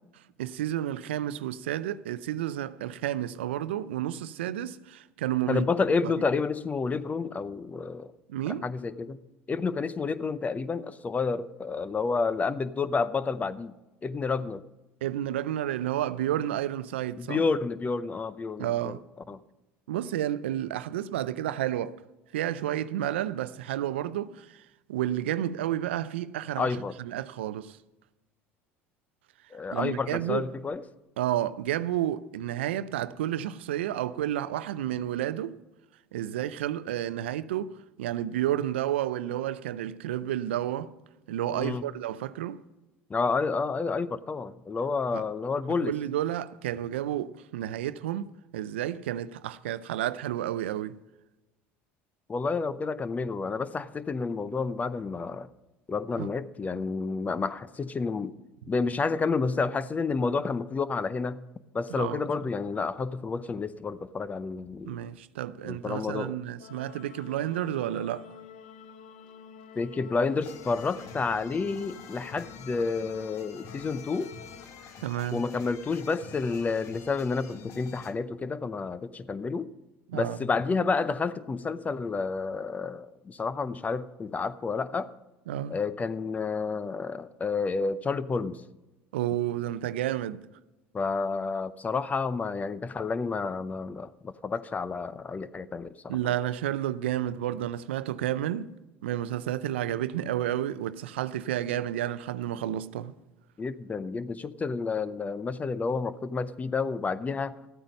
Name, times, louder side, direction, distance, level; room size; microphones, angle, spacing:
voice 1, 0.4-5.7 6.0-6.1 8.3-8.6 15.0-17.4 18.6-19.0 19.9-22.0 22.3-24.6 24.9-26.7 27.0-27.8 29.7-30.4 31.2-35.6 36.1-40.9 41.3-42.6 45.1-45.3 45.8-48.3 48.5-51.0 56.2-56.3 61.9-62.2 64.9-68.3 75.0-75.4 80.1-80.4 85.5-85.8 89.1-90.4 96.1-98.7 99.0-103.1, right 12 dB, 90° right, 0.5 m, -31 dB
voice 2, 5.5-8.1 8.5-9.2 9.5-13.7 14.0-14.6 17.2-19.0 19.3-19.4 26.6-26.9 29.5-30.8 41.5-41.8 43.1-46.0 52.3-55.5 55.9-58.3 58.7-61.4 61.7-65.0 65.6-66.4 69.7-74.3 75.3-79.7 80.1-85.1 85.7-88.6 90.9-96.2 103.6-107.6, left 4 dB, 25° left, 0.6 m, -30 dB
sound 1, 66.6-74.7, left 7 dB, 85° left, 0.6 m, -49 dB
sound 2, 70.4-78.1, left 6 dB, 55° left, 1.3 m, -47 dB
13.5 x 8.9 x 5.3 m
hypercardioid pair, 85°, 6 cm